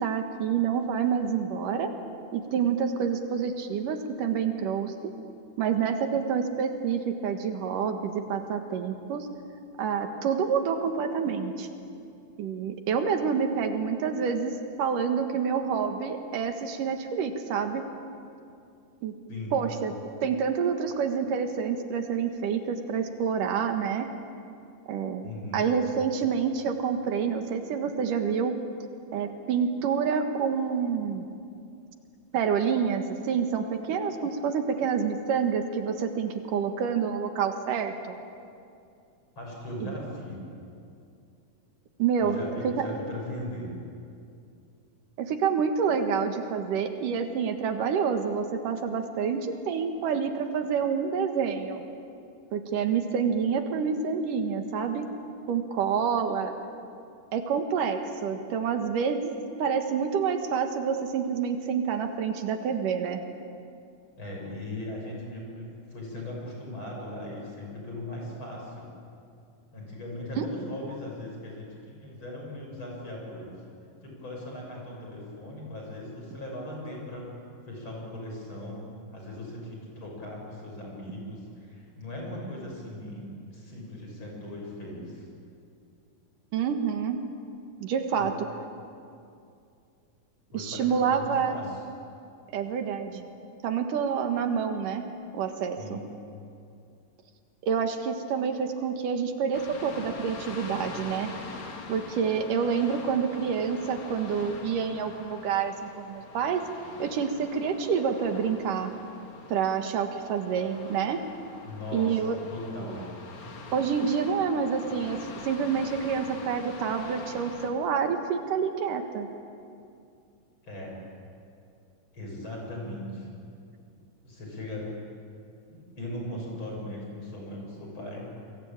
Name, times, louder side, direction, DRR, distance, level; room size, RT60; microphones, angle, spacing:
voice 1, 0.0-1.9 2.3-4.9 5.6-9.3 9.7-11.7 12.4-17.8 19.0-19.1 19.5-19.9 20.2-24.1 24.9-25.3 25.5-28.5 29.1-31.3 32.3-38.2 39.8-39.9 42.0-42.4 42.6-42.9 45.2-51.8 52.5-55.1 55.5-56.5 57.3-63.2 70.4-70.5 86.5-87.2 87.8-88.3 90.5-91.6 92.5-93.2 93.6-95.0 95.3-96.0 97.6-101.3 101.9-106.6 107.0-108.9 109.5-111.2 111.9-112.4 113.7-115.2 115.4-119.3, right 6 dB, 80° right, 6 dB, 3.1 m, -28 dB
voice 2, 19.3-19.6 25.2-25.7 39.4-40.4 42.2-43.8 64.2-68.9 69.7-73.5 74.0-77.3 77.7-78.8 79.1-85.3 88.2-88.3 90.5-91.8 95.8-96.0 111.6-113.1 120.6-121.0 122.1-123.4 124.2-124.9 125.7-128.2, left 1 dB, 35° left, -1 dB, 7.7 m, -38 dB
sound 1, 99.5-117.7, left 4 dB, 55° left, 3.6 m, -44 dB
29.5 x 22.0 x 8.9 m, 2.5 s
omnidirectional pair, 3.7 m